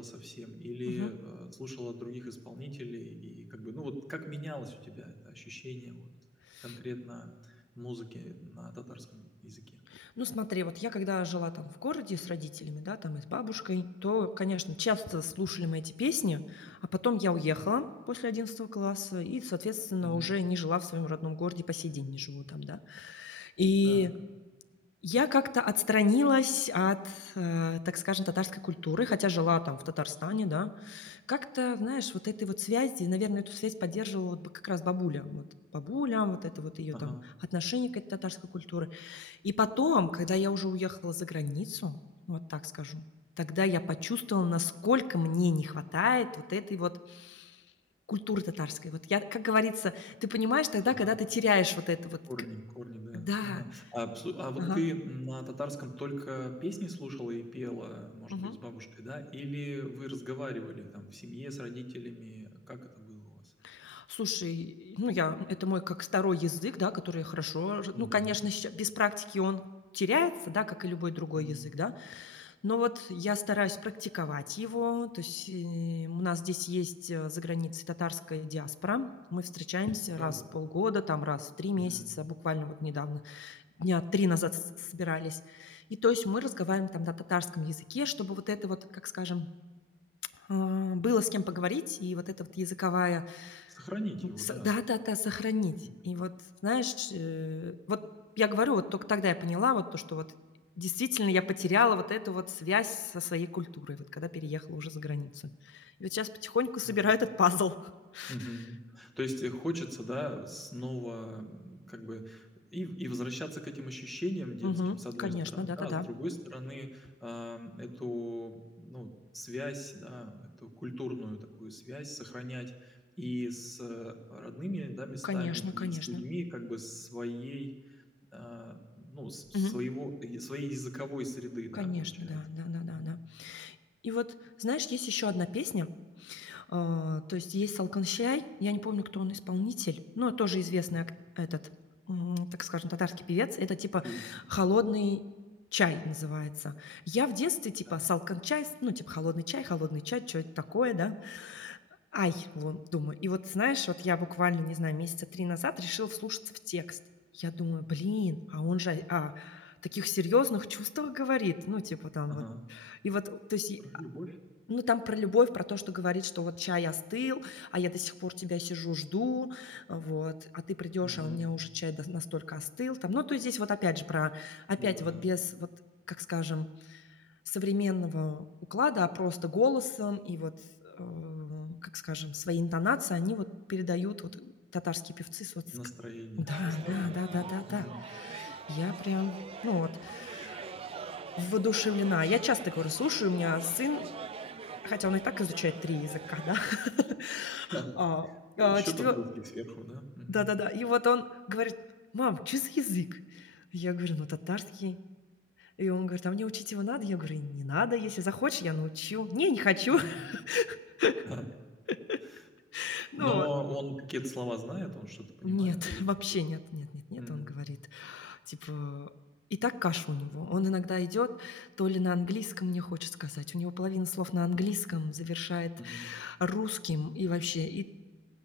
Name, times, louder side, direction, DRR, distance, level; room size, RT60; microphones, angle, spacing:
voice 1, 0.0-6.1 6.6-9.8 20.0-20.3 23.8-24.1 36.9-37.3 51.0-51.1 52.3-63.4 67.9-68.4 71.3-71.7 80.2-80.4 81.8-82.1 93.7-94.7 106.8-107.0 108.3-112.5 112.7-128.0 128.3-132.4 132.9-133.2 144.0-144.2 147.9-148.0 162.3-162.6 163.8-164.4 171.0-171.5 174.8-175.2 185.7-188.0 197.7-197.9 198.6-199.2 199.5-200.5 211.2-211.4 212.2-212.4 213.2-216.0 217.2-217.6 225.8-226.1, left 1 dB, ahead, 4 dB, 1.4 m, -40 dB
voice 2, 9.9-24.1 25.0-35.4 35.7-37.1 37.4-42.0 42.3-43.0 43.4-47.5 48.1-52.2 53.1-53.6 54.6-54.8 58.3-58.6 63.6-69.7 69.9-89.5 90.5-93.7 94.5-95.8 96.0-96.3 96.6-98.0 98.4-100.3 100.8-108.5 114.6-116.1 125.2-126.2 129.5-129.8 131.8-133.8 134.0-134.3 134.6-135.9 136.2-141.1 141.4-141.6 142.1-145.2 145.7-151.8 152.1-156.4 156.7-157.0 157.3-162.4 162.7-163.8 164.7-175.7 176.1-177.0 177.5-178.4 178.7-180.5 180.8-185.7 186.4-190.7 191.4-194.1 194.8-198.3 198.6-199.2 200.3-201.7 202.1-205.0 205.8-211.2 211.9-212.2 212.7-213.5 215.4-219.1 219.6-227.9, left 5 dB, 85° left, 14 dB, 0.5 m, -31 dB
sound 1, 186.5-196.6, right 5 dB, 35° right, 0.4 m, -43 dB
16.5 x 6.9 x 8.7 m, 1.3 s
head